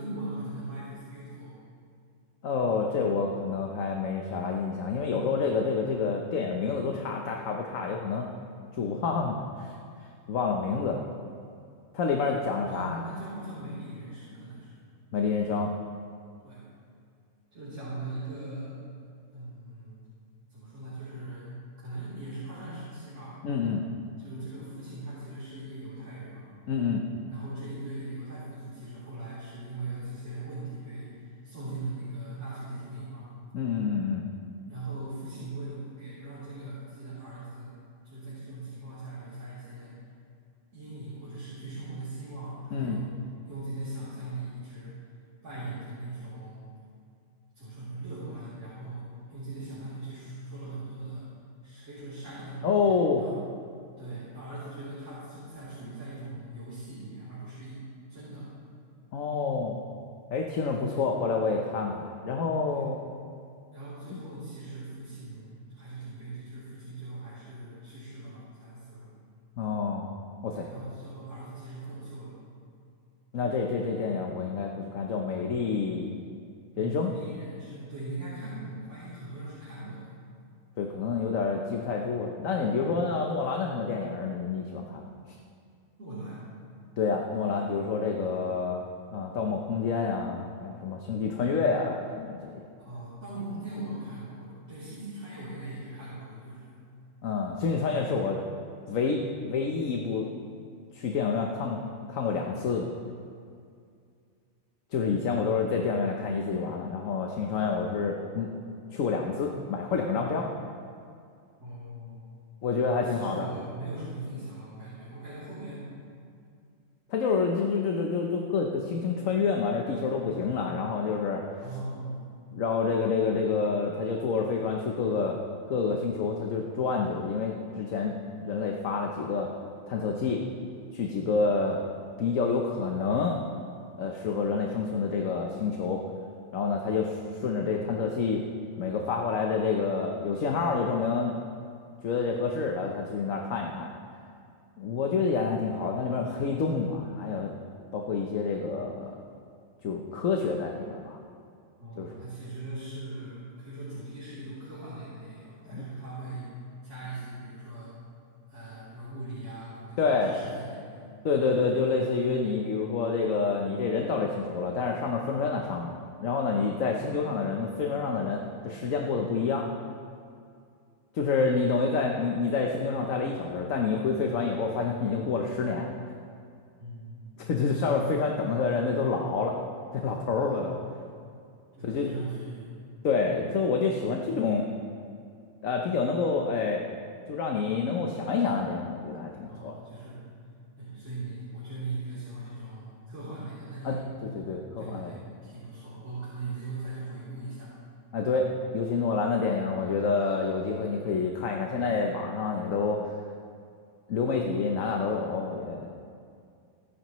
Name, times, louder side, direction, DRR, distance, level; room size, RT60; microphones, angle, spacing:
voice 1, 0.0-1.6 12.7-14.8 16.4-16.6 17.5-18.8 19.3-20.1 20.5-21.5 21.8-23.4 24.2-26.5 27.3-33.3 34.7-37.7 38.0-39.9 40.7-43.1 43.5-45.0 45.4-46.7 47.5-51.3 51.6-53.4 54.0-58.5 60.7-61.0 62.7-62.9 63.7-69.1 70.5-72.4 76.7-80.1 86.0-86.4 92.8-96.8 105.3-105.7 111.6-112.2 112.7-115.9 121.6-122.2 151.8-156.5 156.8-157.9 158.5-161.0 176.8-177.4 180.3-180.6 181.7-182.7 189.5-190.2 190.8-194.1 194.8-197.8, right 2 dB, 65° right, -12 dB, 3.8 m, -39 dB
voice 2, 2.4-8.3 8.8-9.7 10.3-11.0 11.9-13.0 15.1-15.7 23.4-23.8 26.7-27.1 33.5-34.3 42.7-43.0 52.6-53.2 59.1-59.8 60.3-63.1 64.1-64.2 69.6-70.1 70.4-70.7 73.3-76.2 76.8-77.1 80.8-85.1 87.0-92.6 97.2-98.4 98.9-100.3 100.9-101.8 102.1-102.9 104.9-108.5 108.9-110.5 112.6-113.5 117.1-121.4 122.5-125.4 125.7-129.5 129.9-130.4 130.9-133.4 134.0-136.0 136.5-138.4 138.8-141.3 142.0-143.9 144.8-147.6 147.9-149.1 149.8-151.2 152.0-152.1 155.7-155.8 160.0-160.3 161.2-169.6 171.1-175.9 177.4-179.6 179.9-180.8 181.8-182.1 183.0-184.7 185.6-186.9 187.3-189.8 193.8-194.0 194.3-195.1 198.1-203.1 204.1-205.9, left 5 dB, 80° left, 1 dB, 1.3 m, -28 dB
27.0 x 9.9 x 3.1 m, 2.3 s
omnidirectional pair, 1.3 m